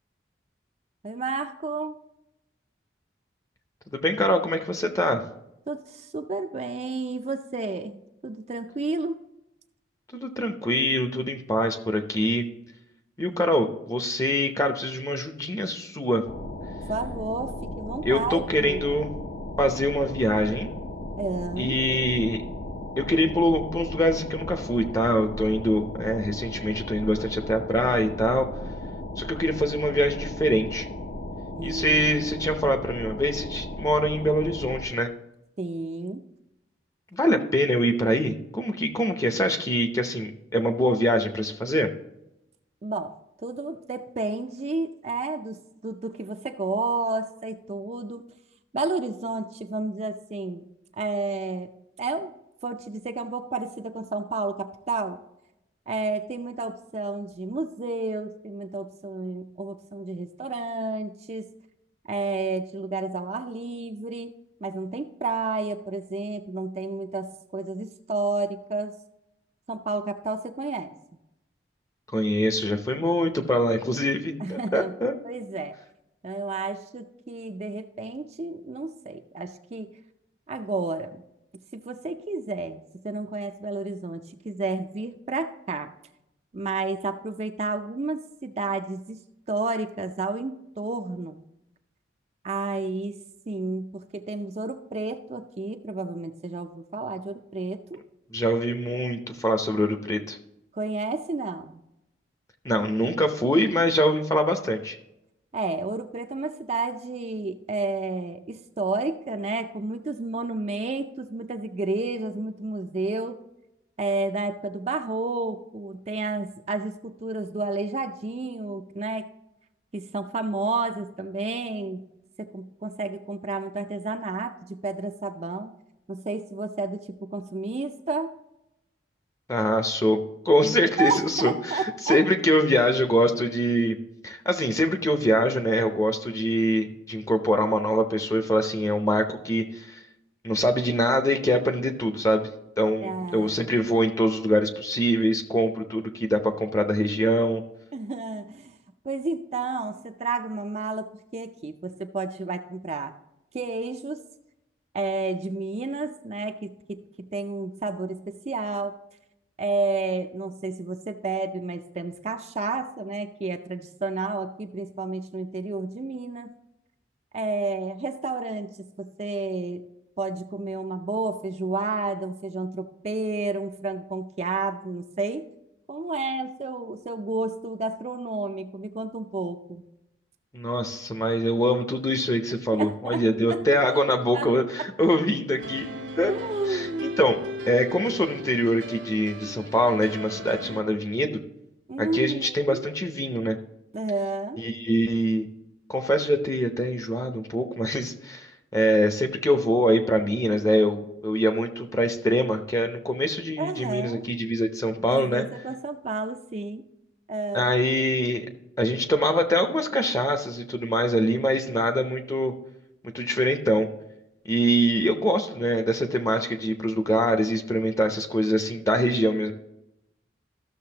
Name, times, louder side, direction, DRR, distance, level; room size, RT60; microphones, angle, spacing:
voice 1, 1.0-2.0 5.7-9.2 13.3-13.4 16.9-18.8 21.2-21.8 31.6-32.5 35.6-36.2 42.8-43.2 43.4-48.3 48.7-50.6 51.0-51.7 52.0-52.3 52.6-55.2 55.9-61.5 62.1-64.3 64.6-68.9 69.7-70.9 74.4-74.9 75.2-75.8 76.2-79.9 80.5-81.2 81.7-85.9 86.5-91.5 92.4-93.2 93.5-98.0 100.7-101.8 105.5-113.4 114.0-119.3 119.9-122.1 122.4-125.7 126.1-128.3 131.0-132.2 143.0-143.8 147.9-148.8 149.0-153.1 153.5-154.2 154.9-159.0 159.6-166.5 167.3-169.8 170.2-175.5 175.9-179.8 182.7-183.6 184.3-184.5 184.8-184.9 186.3-187.2 191.9-192.8 193.9-194.6 203.6-204.2 205.1-206.8 207.3-207.7, right 3 dB, 35° right, 7 dB, 0.4 m, -31 dB
voice 2, 3.9-5.2 10.1-12.5 13.2-16.2 18.0-19.1 19.6-20.7 21.6-22.4 23.0-28.5 29.2-30.9 31.6-35.1 37.1-41.9 72.1-75.1 98.3-100.4 102.6-105.0 129.5-130.2 130.4-131.5 132.1-134.0 134.2-140.0 140.4-142.5 142.8-147.6 180.5-185.9 186.2-186.3 186.7-187.4 187.7-191.4 192.0-193.6 194.6-195.5 195.9-205.4 207.5-208.5 208.8-212.5 213.1-213.9 214.5-219.5, equal, 15° left, 7 dB, 0.7 m, -24 dB
sound 1, 16.3-34.8, left 1 dB, 65° left, 0.9 m, -36 dB
sound 2, 185.6-190.8, equal, 85° right, 1.0 m, -37 dB
13.5 x 6.6 x 2.8 m, 0.87 s
head